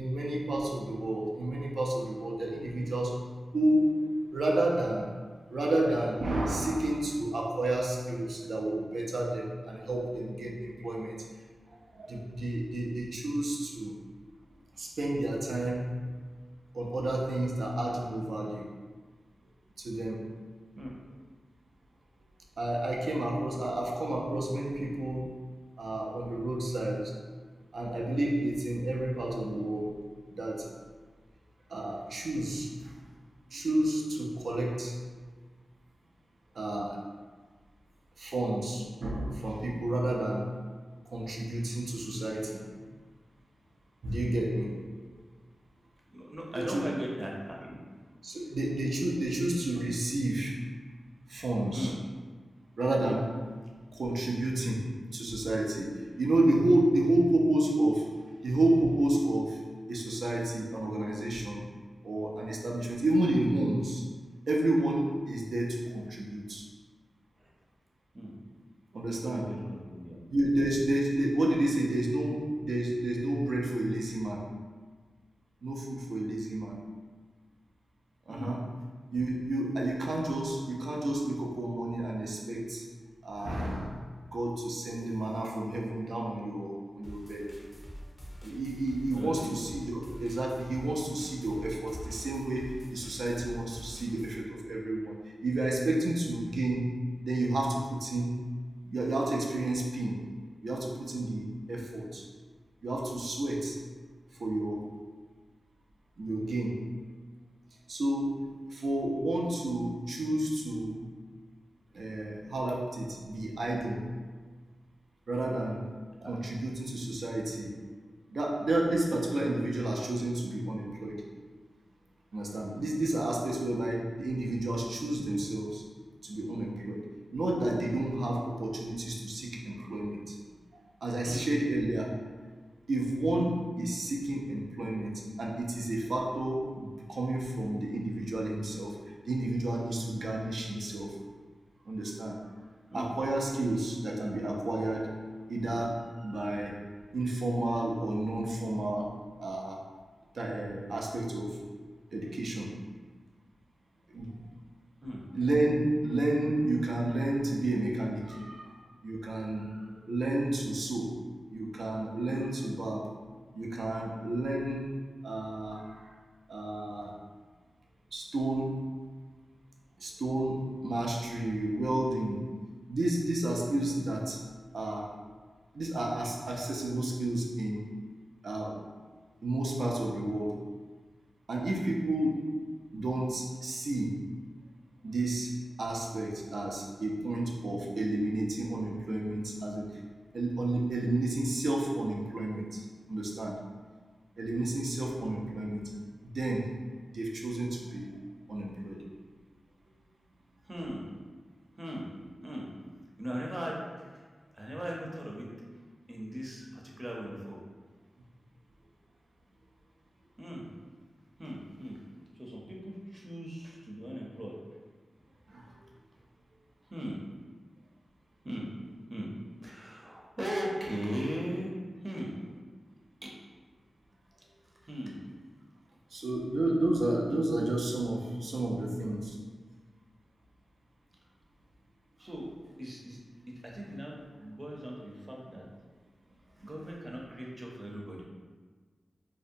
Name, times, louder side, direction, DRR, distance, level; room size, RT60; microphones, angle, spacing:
voice 1, 0.0-3.3 3.5-4.1 4.3-5.0 5.5-11.2 11.9-14.0 14.8-16.0 16.7-18.6 19.8-20.3 22.6-25.3 25.8-27.1 27.7-30.0 30.3-30.6 31.7-32.9 33.5-34.9 36.6-37.0 38.2-40.5 41.1-42.6 44.0-44.7 46.6-46.8 48.2-50.5 51.3-51.9 52.8-53.4 53.9-58.1 58.4-61.6 62.0-64.0 64.5-66.6 68.9-69.5 70.3-74.5 75.6-76.8 78.3-78.6 79.1-82.8 83.2-84.0 84.3-87.5 88.4-95.2 95.4-96.9 97.2-98.3 98.9-100.2 100.6-102.2 102.8-103.8 104.4-104.9 106.2-106.9 107.9-111.1 111.9-114.1 115.3-115.9 116.3-117.7 118.3-121.2 122.3-125.8 126.2-127.0 127.3-130.4 131.0-132.2 132.9-138.9 139.3-141.2 141.9-142.4 142.9-145.2 145.5-146.7 147.1-149.8 150.3-151.6 152.1-152.7 154.1-154.4 155.3-158.8 159.0-161.2 161.5-163.1 163.5-166.1 166.5-167.2 168.1-168.9 170.0-172.4 172.9-174.4 174.7-175.1 175.7-178.0 178.4-178.8 179.4-180.6 181.5-182.5 182.9-184.2 185.0-185.5 185.8-190.0 190.3-192.8 193.1-193.6 194.4-195.9 196.2-196.8 197.1-198.1 198.5-199.0 215.5-215.6 226.1-229.4, right 1 dB, 80° right, -2 dB, 0.4 m, -31 dB
voice 2, 46.1-47.8 51.7-51.9 67.4-67.5 68.1-68.3 69.1-70.2 78.3-78.6 89.1-89.6 101.7-101.9 116.2-116.4 131.2-131.4 142.9-143.1 155.0-155.3 200.6-201.0 201.8-202.1 202.4-202.7 203.2-203.8 204.1-204.2 204.5-205.5 206.1-207.6 210.4-210.7 211.4-212.0 212.4-214.6 216.9-217.2 218.4-218.7 219.1-219.3 219.6-221.7 222.0-222.4 223.2-223.3 224.8-225.3 232.2-232.5 232.8-233.2 233.5-235.7 236.6-238.2, equal, 35° right, -3 dB, 0.6 m, -39 dB
sound 1, 87.0-94.4, equal, 30° left, 0.5 m, -47 dB
2.6 x 2.1 x 2.6 m, 1.4 s
cardioid pair, 45°, 0 cm